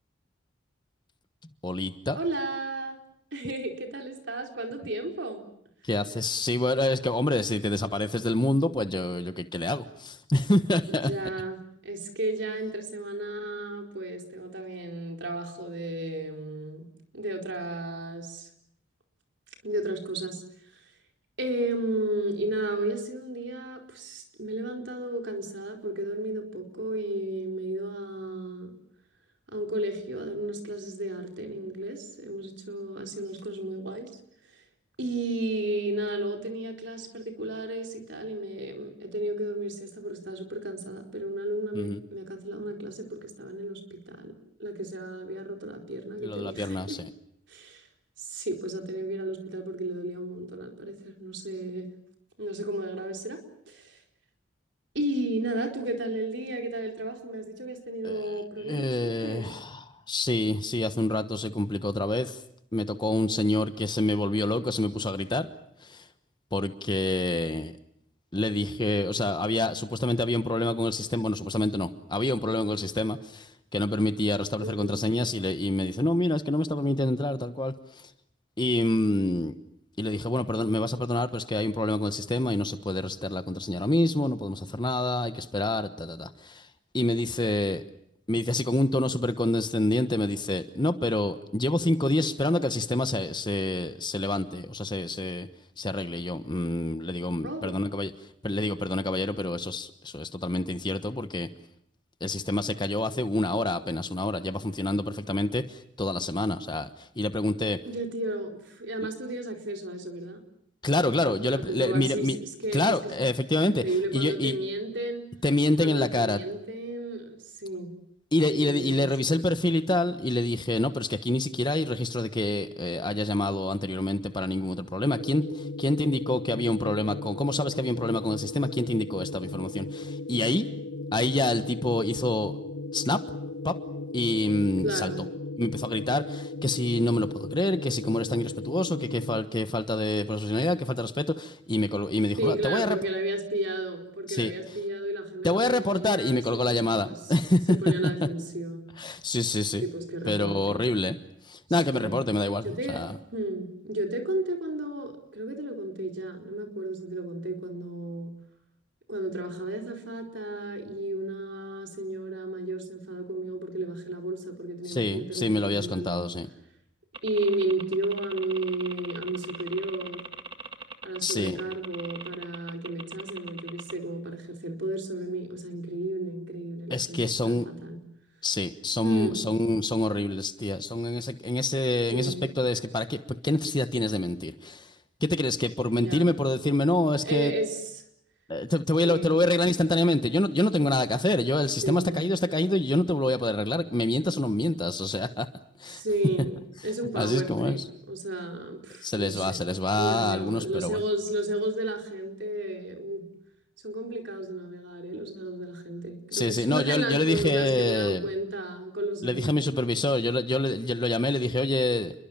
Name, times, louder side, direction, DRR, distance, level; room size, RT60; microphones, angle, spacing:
voice 1, 1.6-2.2 5.8-11.1 41.7-42.0 46.2-47.1 58.0-58.2 58.7-62.4 62.7-65.5 65.8-66.0 66.5-67.7 68.3-78.0 78.6-79.5 80.0-86.7 86.9-87.8 88.3-95.5 95.8-98.1 98.4-101.5 102.2-107.8 110.8-112.4 112.7-113.8 114.1-114.5 115.4-116.4 118.3-130.7 131.1-132.5 132.9-133.2 133.6-133.8 134.1-135.1 135.6-143.0 144.3-144.5 145.4-147.8 149.0-149.8 150.2-151.2 151.5-153.1 164.9-166.5 171.2-171.6 176.9-177.7 178.4-184.9 185.2-187.5 188.5-195.5 195.8-196.0 197.2-197.8 199.0-201.0 206.3-208.3 209.2-212.1, left 1 dB, 20° left, 10 dB, 1.1 m, -27 dB
voice 2, 2.1-3.0 3.3-5.4 10.9-16.8 17.1-18.5 19.6-20.4 21.4-28.7 29.5-34.1 35.0-44.3 44.6-47.0 47.5-47.9 48.2-51.9 52.4-53.4 53.7-54.0 54.9-59.4 74.6-74.9 97.4-97.8 107.8-110.4 111.2-113.2 113.6-115.2 115.8-117.9 118.5-119.3 134.8-135.3 142.4-147.2 147.7-148.8 149.8-150.8 151.9-152.2 152.6-153.0 153.3-158.3 159.1-166.3 167.2-170.2 171.0-178.0 179.0-179.4 182.1-182.5 185.9-186.3 187.2-187.8 189.0-189.4 191.8-192.2 195.9-196.6 196.8-197.8 198.1-199.6 199.9-203.2 203.8-209.5, right 1 dB, 60° right, 4 dB, 4.6 m, -33 dB
sound 1, 125.1-139.4, left 3 dB, 65° left, 1.3 m, -36 dB
sound 2, 167.1-173.9, right 4 dB, 25° right, 1.8 m, -40 dB
29.5 x 22.5 x 7.4 m, 0.72 s
head